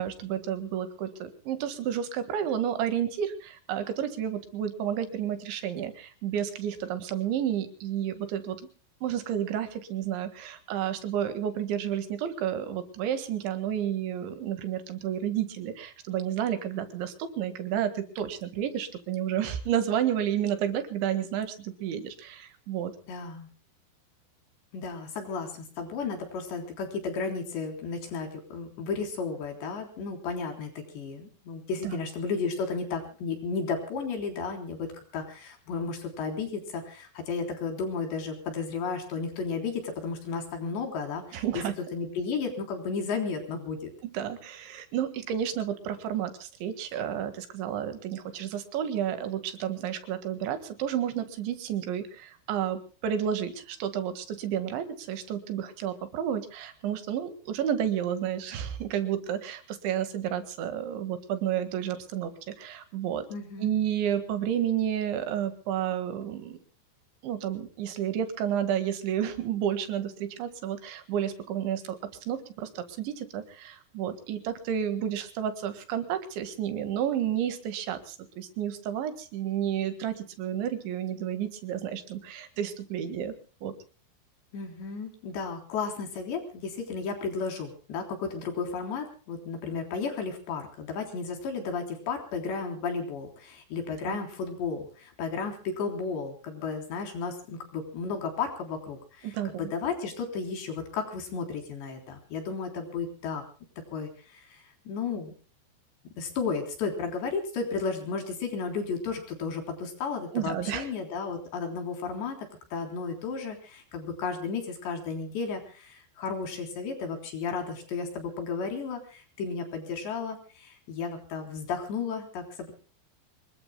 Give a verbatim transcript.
чтобы это было какое-то, не то чтобы жесткое правило, но ориентир, а, который тебе вот будет помогать принимать решения без каких-то там сомнений. И вот этот вот, можно сказать, график, я не знаю, а, чтобы его придерживались не только вот твоя семья, но и, например, там твои родители, чтобы они знали, когда ты доступна и когда ты точно приедешь, чтобы они уже названивали именно тогда, когда они знают, что ты приедешь. Вот. Да. Да, согласна с тобой. Надо просто т- какие-то границы начинать э, вырисовывать, да, ну, понятные такие. Ну, Да. действительно, чтобы люди что-то не так не, недопоняли, да, не вот как-то мо- может что-то обидеться. Хотя я так э, думаю, даже подозреваю, что никто не обидится, потому что нас так много, да. Если Да. кто-то не приедет, ну, как бы незаметно будет. Да. Ну и, конечно, вот про формат встреч. э, Ты сказала, ты не хочешь застолья, лучше там, знаешь, куда-то выбираться. Тоже можно обсудить с семьей, а, предложить что-то вот, что тебе нравится и что ты бы хотела попробовать, потому что, ну, уже надоело, знаешь, как будто постоянно собираться э, вот в одной и той же обстановке. Вот. Мгм. И по времени, э, по ну, там, если редко надо, если больше надо встречаться, вот, в более спокойной оста обстановке просто обсудить это. Вот, и так ты будешь оставаться в контакте с ними, но не истощаться, то есть не уставать, не тратить свою энергию, не доводить себя, знаешь, там, до исступления. Вот. Мгм. Да, классный совет. Действительно, я предложу, да, какой-то другой формат. Вот, например, поехали в парк. Давайте не застолье, давайте в парк поиграем в волейбол или поиграем в футбол, поиграем в пиклбол. Как бы, знаешь, у нас ну, как бы много парков вокруг. Как Да-да. бы давайте что-то еще. Вот как вы смотрите на это? Я думаю, это будет, да, такой, ну, стоит, стоит проговорить, стоит предложить. Может, действительно, люди тоже кто-то уже подустал от этого Да-да. общения, да, вот от одного формата, как-то одно и то же, как бы каждый месяц, каждая неделя. Хорошие советы вообще. Я рада, что я с тобой поговорила, ты меня поддержала, я как-то вздохнула, так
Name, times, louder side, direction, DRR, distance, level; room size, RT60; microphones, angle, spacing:
voice 1, 0.0-8.7 9.0-22.9 31.8-32.0 41.3-41.7 44.0-63.3 63.6-66.6 67.2-72.0 72.3-83.4 83.6-83.7 94.1-94.2 99.2-99.7 110.3-110.9, right 10 dB, 75° right, 9 dB, 4.0 m, -31 dB
voice 2, 23.1-23.5 24.7-41.4 41.9-43.9 63.3-63.9 84.5-103.4 103.9-105.3 106.2-112.4 112.7-122.7, left 5 dB, 65° left, 4 dB, 5.7 m, -33 dB
27.0 x 21.0 x 2.2 m, 0.39 s
omnidirectional pair, 5.4 m